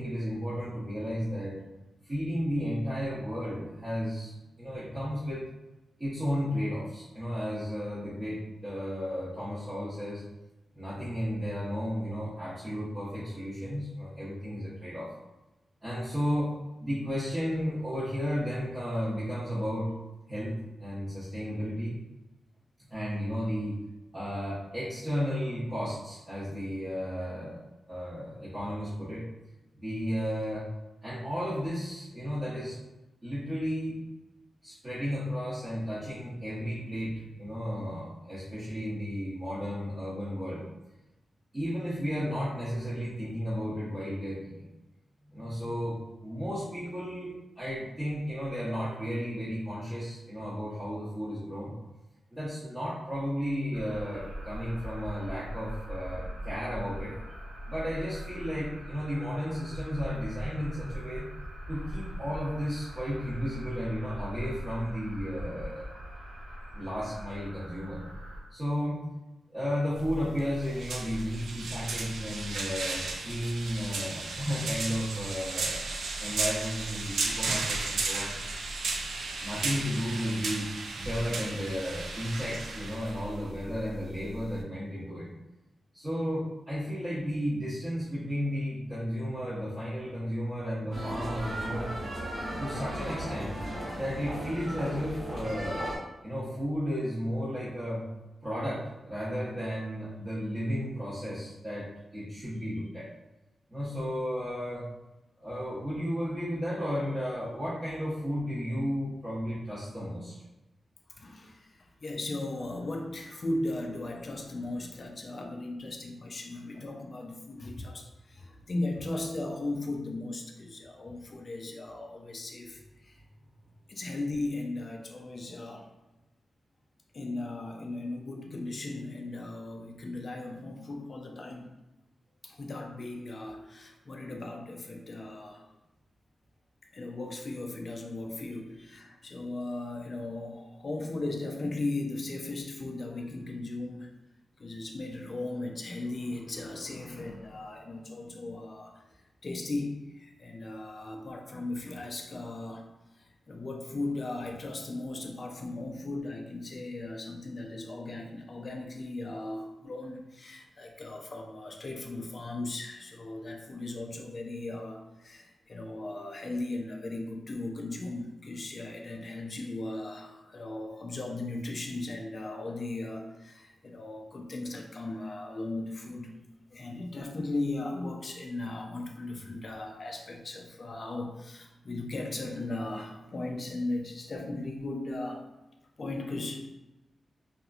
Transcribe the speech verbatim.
It is important to realize that feeding the entire world has, you know, it comes with its own trade-offs. You know, as uh, the great uh, Thomas Sowell says, nothing in there are no, you know, absolute perfect solutions. You know, everything is a trade-off. And so the question over here then uh, becomes about health and sustainability, and you know the uh, external costs, as the uh, uh, economists put it. The uh, and all of this, you know, that is literally spreading across and touching every plate, you know, especially in the modern urban world, even if we are not necessarily thinking about it while we are eating. You know, so most people, I think, you know, they are not really very conscious, you know, about how the food is grown. That's not probably uh, coming from a lack of uh, care about it, but I just feel like, you know, the modern systems are designed in such a way to keep all of this quite invisible and, you know, away from the uh, last mile consumer. So uh, the food appears in, you know, the neatly packaged and uh, clean uh, kind of uh, environments in the supermarkets and so on. Nothing to do with the dirt and the insects, you know, and all the weather and the labor that went into it. So I feel like the distance between the consumer, the final consumer, and the farmer is grown to such an extent that it feels as if uh, you know food is more like a product rather than the living process that it should be looked at. You know, so uh, uh, would you agree with that, or uh, what kind of food do you probably trust the most? Yeah, so uh, what food uh, do I trust the most? That's a very interesting question. When we talk about the food we trust, I think I trust uh, home food the most because uh, home food is uh, always safe, it's healthy, and uh, it's always uh, in, uh, in in a good condition, and uh, you can rely on home food all the time without being uh, worried about if it uh, you know works for you, if it doesn't work for you. So uh, you know, home food is definitely the safest food that we can consume because it's made at home, it's healthy, it's uh, safe, and uh, you know, it's also uh, tasty. And uh, apart from, if you ask uh, you know, what food uh, I trust the most apart from home food, I can say uh, something that is organ- organically uh, grown, like uh, from uh, straight from the farms. So that food is also very uh, you know uh, healthy and uh, very good to consume because yeah, it, it helps you uh, you know absorb the nutritions and uh, all the uh, you know good things that come uh, along with the food, and it definitely uh, works in uh, multiple different uh, aspects of uh, how we look at certain uh, points, and it's definitely good uh, point because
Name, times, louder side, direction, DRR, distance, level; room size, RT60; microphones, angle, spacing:
voice 1, 0.0-1.6 2.0-4.3 4.6-5.4 6.0-10.2 10.7-15.1 15.8-16.5 16.8-19.9 20.3-22.0 22.9-23.9 24.1-27.6 27.9-29.2 29.7-30.7 31.0-32.8 33.2-34.0 34.6-40.6 41.5-44.7 45.3-51.7 52.3-57.1 57.7-61.2 61.7-65.9 66.7-68.0 68.5-69.0 69.5-75.9 76.2-78.3 79.4-85.3 85.9-91.9 92.6-93.5 93.9-95.9 96.2-98.1 98.4-103.1 103.7-104.8 105.4-110.4 179.4-179.5, equal, 20° right, -12 dB, 0.8 m, -33 dB
sound 1, 53.7-68.4, equal, 70° right, 1.1 m, -41 dB
sound 2, 70.0-84.6, right 3 dB, 90° right, 0.3 m, -35 dB
sound 3, 90.9-96.0, equal, 50° right, 1.5 m, -36 dB
voice 2, 111.2-123.1 123.9-125.9 127.1-131.7 132.4-135.6 136.9-144.1 144.6-149.0 149.4-152.9 153.5-176.4 176.7-185.4 186.0-186.7, left 2 dB, 40° left, 2 dB, 0.3 m, -37 dB
2.8 x 2.4 x 2.3 m, 1.0 s
wide cardioid pair, 150°, 0 cm